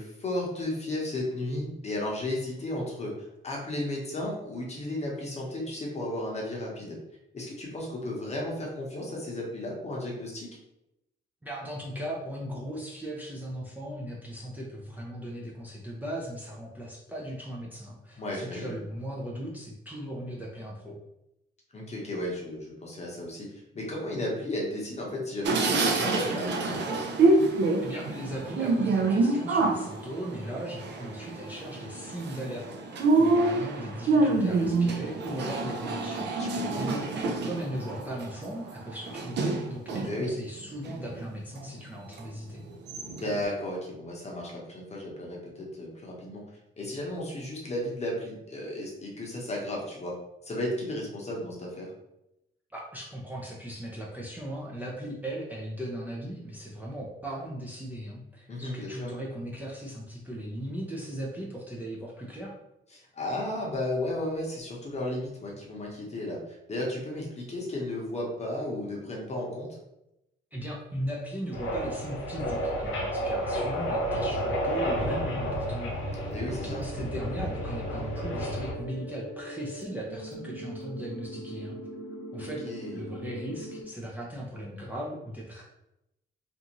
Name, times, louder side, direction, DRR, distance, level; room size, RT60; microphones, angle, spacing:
voice 1, 0.0-3.1 3.4-7.0 7.3-10.5 18.2-18.7 21.7-27.0 36.4-36.8 40.0-40.3 43.0-46.4 46.8-50.2 50.4-51.9 58.5-59.1 62.9-66.4 66.7-69.7 76.3-76.8 82.4-83.0, left 1 dB, 35° left, -2 dB, 0.9 m, -34 dB
voice 2, 11.4-21.0 27.8-36.3 36.7-37.1 37.4-42.6 52.7-62.5 70.5-76.3 76.6-81.8 82.3-82.7 82.9-85.6, right 1 dB, 10° right, -3 dB, 0.5 m, -38 dB
This Lift Is Going Up, 25.4-40.2 40.6-41.6 42.2-42.3 42.6-43.4, right 3 dB, 60° right, 0.5 m, -27 dB
sound 1, 71.5-78.7, equal, 75° left, 0.7 m, -31 dB
sound 2, 75.8-83.8, equal, 85° right, 0.8 m, -41 dB
2.6 x 2.4 x 2.9 m, 0.87 s
cardioid pair, 90°, 20 cm